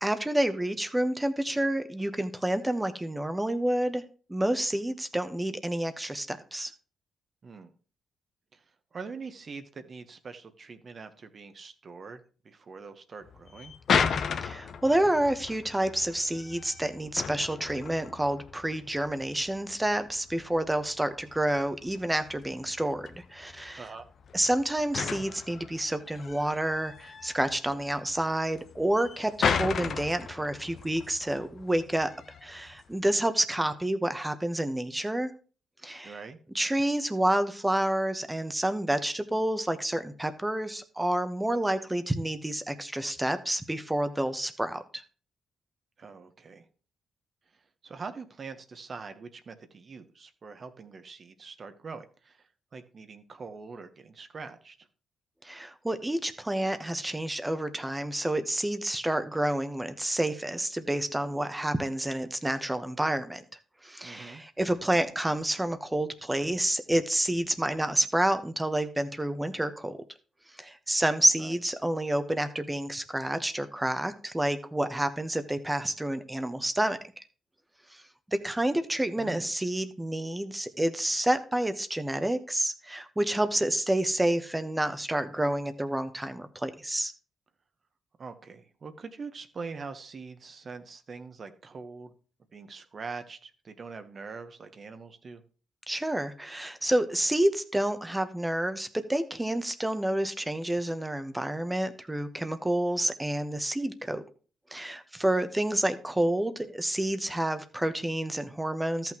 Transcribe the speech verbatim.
After they reach room temperature, you can plant them like you normally would. Most seeds don't need any extra steps. Hmm. Are there any seeds that need special treatment after being stored before they'll start growing? Well, there are a few types of seeds that need special treatment called pre germination steps before they'll start to grow, even after being stored. Uh huh. Sometimes seeds need to be soaked in water, scratched on the outside, or kept cold and damp for a few weeks to wake up. This helps copy what happens in nature. Right. Trees, wildflowers, and some vegetables, like certain peppers, are more likely to need these extra steps before they'll sprout. Oh, okay. So, how do plants decide which method to use for helping their seeds start growing, like needing cold or getting scratched? Well, each plant has changed over time, so its seeds start growing when it's safest based on what happens in its natural environment. Mm-hmm. If a plant comes from a cold place, its seeds might not sprout until they've been through winter cold. Some Right. seeds only open after being scratched or cracked, like what happens if they pass through an animal's stomach. The kind of treatment a Right. seed needs, it's set by its genetics, which helps it stay safe and not start growing at the wrong time or place. Okay. Well, could you explain how seeds sense things like cold or being scratched if they don't have nerves like animals do? Sure. So seeds don't have nerves, but they can still notice changes in their environment through chemicals and the seed coat. For things like cold, seeds have proteins and hormones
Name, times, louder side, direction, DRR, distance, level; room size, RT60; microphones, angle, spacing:
voice 1, 0.0-4.0 4.3-6.7 14.4-23.9 24.3-32.1 32.4-35.3 35.8-36.1 36.5-45.0 55.4-63.4 63.8-70.0 70.6-77.2 77.9-78.0 78.3-87.1 95.9-104.2 104.7-109.1, right 1 dB, 15° right, 9 dB, 1.1 m, -29 dB
voice 2, 7.4-7.7 8.5-8.6 8.9-13.8 23.8-24.1 36.0-36.4 46.0-46.6 47.8-54.8 64.0-64.4 71.4-71.5 79.2-79.6 88.2-92.1 92.5-95.4, right 4 dB, 50° right, 9 dB, 1.1 m, -43 dB
sound 1, 13.3-33.0, left 6 dB, 65° left, 0.7 m, -35 dB
13.5 x 6.0 x 3.0 m, 0.38 s
supercardioid pair, 50°, 0 cm